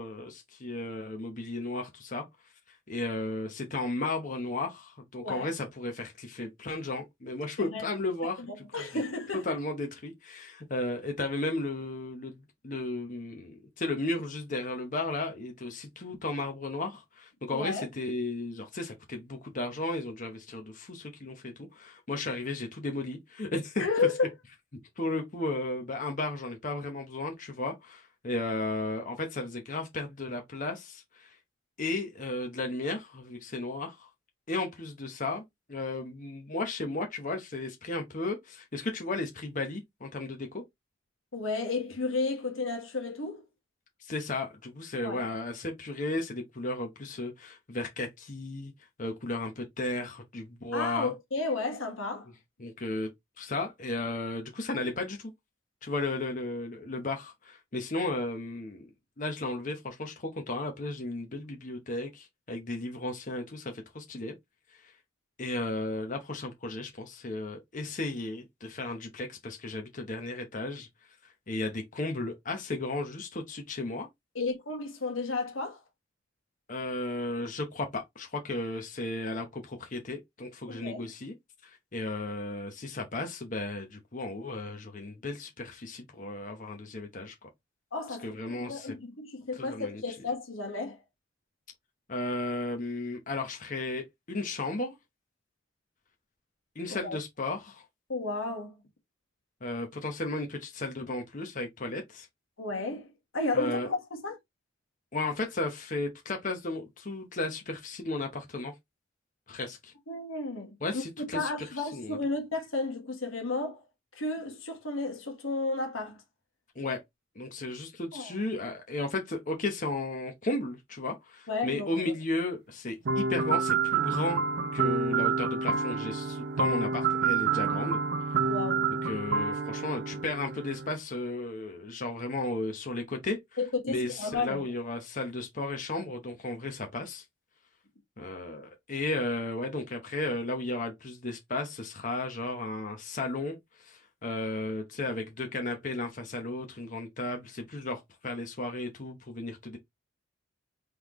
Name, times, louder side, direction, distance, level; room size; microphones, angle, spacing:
voice 1, 0.0-2.2 2.9-8.4 8.8-9.0 9.4-23.8 25.0-31.4 31.8-34.1 34.5-35.4 35.7-40.6 44.0-48.7 49.0-51.1 52.6-53.1 53.4-55.3 55.8-58.9 59.2-64.3 65.4-70.9 71.5-74.1 76.7-81.3 81.6-87.3 88.2-88.9 89.6-90.0 92.1-94.9 96.8-97.8 99.6-102.3 103.5-103.9 105.1-108.7 109.5-109.9 110.8-111.5 111.9-112.2 116.8-117.0 117.4-124.4 124.7-128.0 129.0-133.4 133.9-137.2 138.2-143.6 143.8-149.8, left 2 dB, 40° left, 0.9 m, -34 dB
voice 2, 5.2-5.5 7.6-7.8 8.4-9.6 17.5-17.8 23.8-24.3 41.3-43.4 45.0-45.3 50.7-52.3 74.3-75.8 80.7-81.1 87.9-91.0 96.9-97.2 98.1-98.7 102.6-104.4 110.1-113.8 114.2-116.2 118.1-118.5 121.5-122.1 128.5-128.9 133.6-134.7, left 3 dB, 90° left, 1.4 m, -33 dB
sound 1, 123.1-130.9, right 5 dB, 55° right, 0.5 m, -28 dB
3.9 x 3.3 x 3.0 m
head